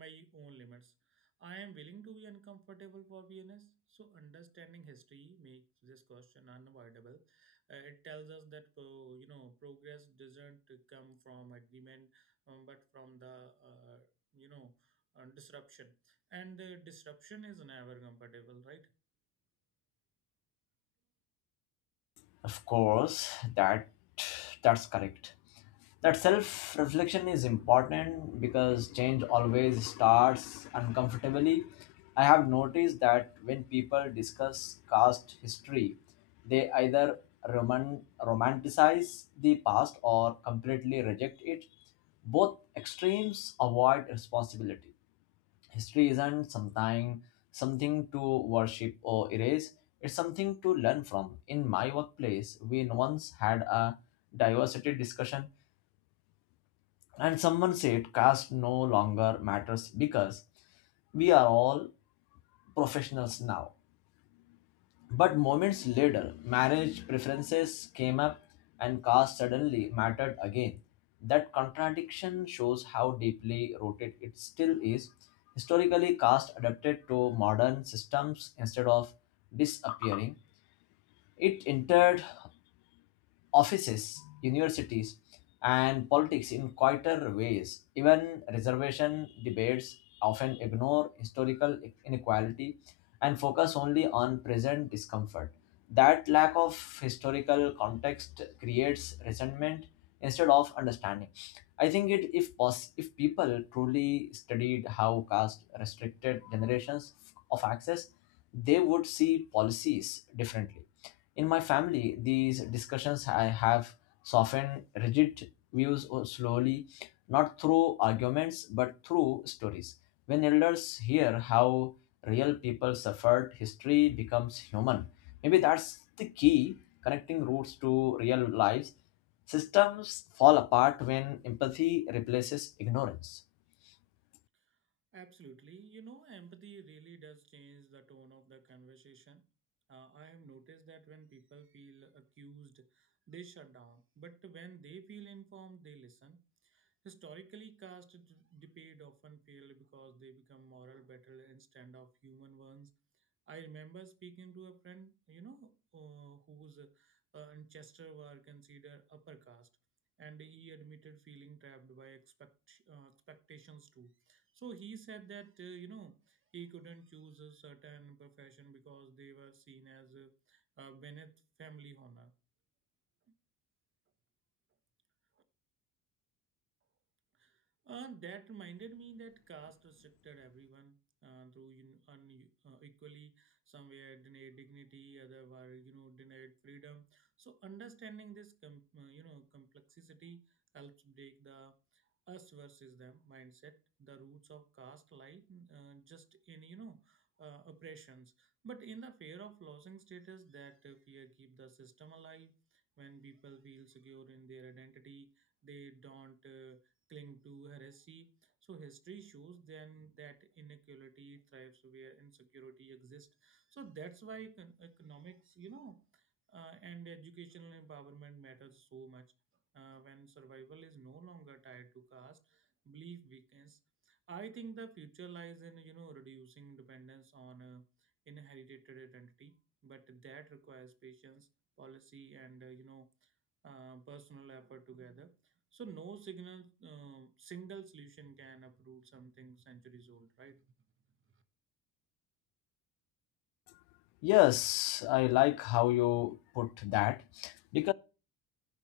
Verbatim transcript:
my own limits. I am willing to be uncomfortable for P N S. So understanding history makes this question unavoidable. Uh, it tells us that uh, you know progress doesn't come from agreement, um, but from the uh, you know uh, disruption, and the disruption is never comfortable, right? Of course, that that's correct. That self reflection is important because change always starts uncomfortably. I have noticed that when people discuss caste history, they either roman- romanticize the past or completely reject it. Both extremes avoid responsibility. History isn't something something to worship or erase. It's something to learn from. In my workplace, we once had a diversity discussion, and someone said caste no longer matters because we are all professionals now. But moments later, marriage preferences came up and caste suddenly mattered again. That contradiction shows how deeply rooted it still is. Historically, caste adapted to modern systems instead of disappearing. It entered offices, universities, and politics in quieter ways. Even reservation debates often ignore historical inequality and focus only on present discomfort. That lack of historical context creates resentment instead of understanding. I think it if pos- if people truly studied how caste restricted generations of access, they would see policies differently. In my family, these discussions I have softened rigid views slowly, not through arguments but through stories. When elders hear how real people suffered, history becomes human. Maybe that's the key, connecting roots to real lives. Systems fall apart when empathy replaces ignorance. Absolutely. You know, empathy really does change the tone of the conversation. Uh, I have noticed that when people feel accused, they shut down. But when they feel informed, they listen. Historically, caste d- debate often failed because they become moral battle instead of human ones. I remember speaking to a friend, you know, uh, whose uh, ancestor were considered upper caste, and he admitted feeling trapped by expect, uh, expectations too. So he said that uh, you know he couldn't choose a certain profession because they were seen as uh, uh, beneath family honor. Uh, that reminded me that caste restricted everyone uh, through un- un- uh, equally. Some were denied dignity, other were you know denied freedom. So understanding this com- uh, you know complexity helps break the us versus them mindset. The roots of caste lie uh, just in you know uh, oppressions, but in the fear of losing status. That uh, fear keep the system alive. When people feel secure in their identity, they don't. Uh, cling to heresy. So history shows then that inequality thrives where insecurity exists. So that's why econ- economics, you know, uh, and educational empowerment matters so much. Uh, when survival is no longer tied to caste, belief weakens. I think the future lies in you know reducing dependence on uh, inherited identity, but that requires patience, policy, and uh, you know uh, personal effort together. So no signal um single solution can uproot something centuries old, right? Yes, I like how you put that because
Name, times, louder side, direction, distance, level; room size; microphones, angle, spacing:
voice 1, 0.0-14.1 14.3-18.9 134.5-134.8 135.1-139.4 139.9-152.9 153.5-159.7 160.2-171.3 171.6-172.3 175.3-175.4 177.4-190.4 190.7-219.3 219.7-223.8 224.0-229.6 229.8-231.5 231.8-233.3 233.6-240.7 241.3-241.4, right 6 dB, 30° right, 1.2 m, -52 dB
voice 2, 22.4-23.8 24.2-25.3 26.0-31.9 32.2-35.9 36.5-41.6 42.3-44.8 45.7-47.2 47.5-49.7 50.0-54.0 54.3-55.5 57.1-60.4 61.1-61.9 62.8-63.7 65.1-68.4 68.8-70.7 71.2-75.1 75.6-79.1 79.5-80.3 81.4-82.5 83.5-85.1 85.6-92.7 93.2-95.5 95.9-99.8 100.2-107.1 107.5-108.1 108.5-110.7 111.0-111.1 111.4-113.9 114.3-119.9 120.3-121.9 122.2-125.1 125.4-126.8 127.0-128.9 129.5-133.4 244.2-247.9, left 20 dB, 75° left, 0.5 m, -29 dB
10.5 x 10.0 x 3.1 m
cardioid pair, 105°, 38 cm